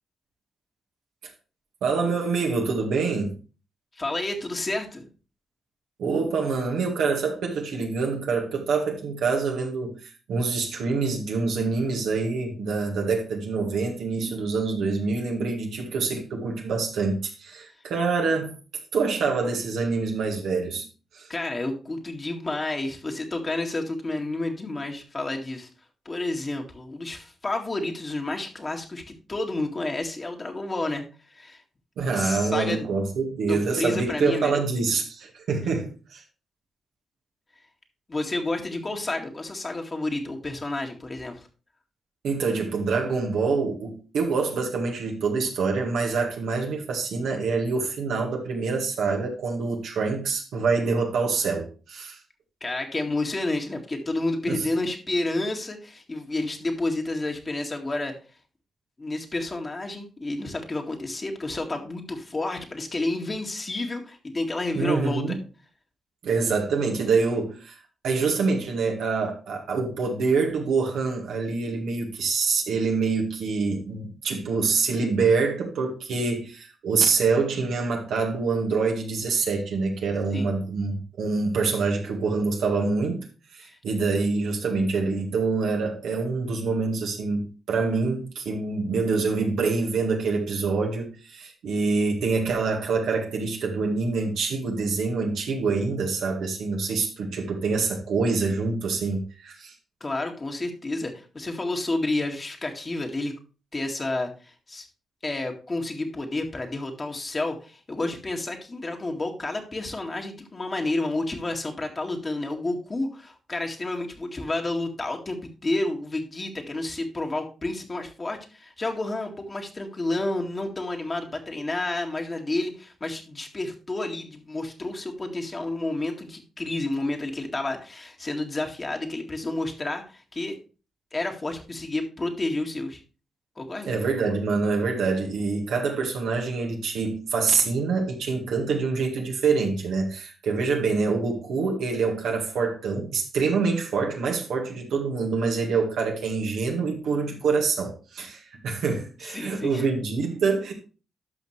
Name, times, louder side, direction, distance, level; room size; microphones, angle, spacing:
voice 1, 1.8-3.3 6.0-18.5 18.9-20.9 21.1-21.3 32.0-36.2 42.2-52.2 54.5-54.7 64.7-65.4 66.2-67.8 68.0-83.3 83.5-99.7 133.9-150.7, right 4 dB, 75° right, 1.9 m, -26 dB
voice 2, 3.9-5.1 21.3-25.7 26.1-29.0 29.3-31.6 32.1-32.9 33.5-34.6 38.1-41.5 52.6-58.1 59.0-65.4 80.3-80.5 83.6-83.8 100.0-103.3 103.7-104.9 105.2-130.5 131.1-133.0 133.6-133.9 149.3-149.9, left 2 dB, 35° left, 2.1 m, -30 dB
12.0 x 5.8 x 3.3 m
hypercardioid pair, 40°, 0 cm